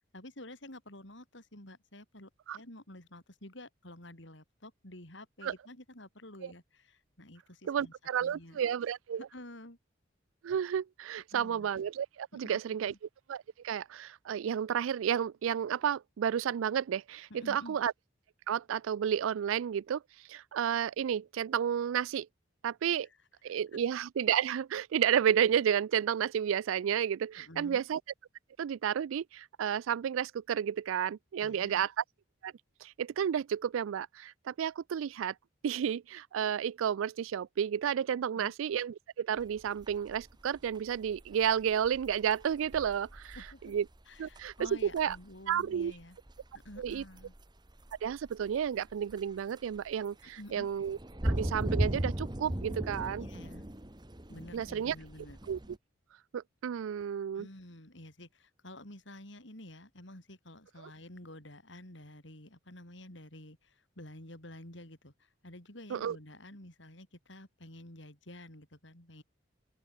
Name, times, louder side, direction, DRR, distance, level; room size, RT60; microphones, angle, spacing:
voice 1, 0.0-7.9 8.2-8.6 9.3-9.8 11.3-11.7 12.4-13.0 17.3-17.8 23.5-23.6 27.3-27.9 31.4-31.8 38.3-38.5 43.3-43.7 44.1-46.2 46.5-47.3 50.4-50.7 53.2-53.7 54.3-55.4 57.4-69.2, left 1 dB, 70° left, 5.6 m, -50 dB
voice 2, 7.6-9.3 10.4-12.9 13.3-17.9 18.5-20.0 20.3-22.3 22.6-23.1 23.4-28.0 28.6-32.0 32.4-32.5 32.8-35.3 35.6-43.4 43.6-43.8 44.2-44.5 44.8-45.2 45.5-45.9 46.8-47.0 48.0-51.0 51.2-53.3 54.5-55.0 55.5-55.6 56.3-57.5 65.9-66.2, right 8 dB, 85° right, 0.3 m, -31 dB
Thunder Roll., 39.4-55.8, right 1 dB, 20° right, 1.3 m, -38 dB
open air
head